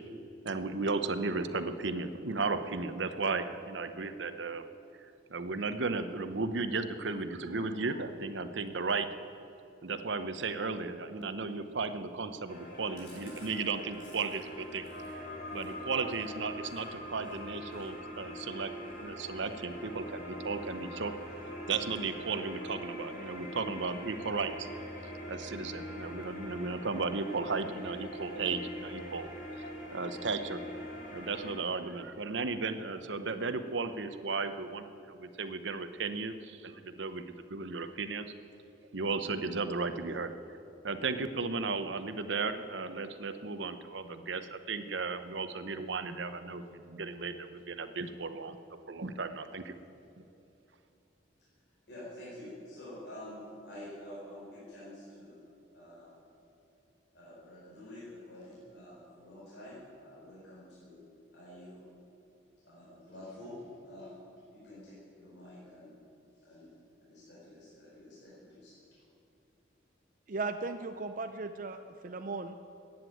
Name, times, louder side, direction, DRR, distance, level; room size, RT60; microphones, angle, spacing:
voice 1, 0.4-4.6 5.3-9.1 9.8-14.9 15.1-18.7 19.0-21.1 21.7-24.7 25.3-29.3 29.9-30.6 31.1-38.3 38.9-40.3 40.8-48.6 48.9-49.7, right 4 dB, 75° right, 10 dB, 0.9 m, -35 dB
sound 1, 12.5-31.5, equal, 45° left, 2.9 m, -43 dB
Chewing mastication, 12.9-16.9 17.2-17.4 17.7-20.7 21.1-21.4 21.7-22.6 22.8-22.9 23.2-23.3 23.6-24.2, left 2 dB, 85° left, 4.6 m, -61 dB
voice 2, 51.9-55.4 55.7-56.2 57.1-61.9 62.6-63.5 63.8-64.2 64.5-66.0 66.3-66.7 67.0-69.0, left 1 dB, 60° left, -8 dB, 4.7 m, -49 dB
voice 3, 70.3-72.5, right 3 dB, 45° right, 7 dB, 0.5 m, -37 dB
14.0 x 9.7 x 9.2 m, 2.9 s
head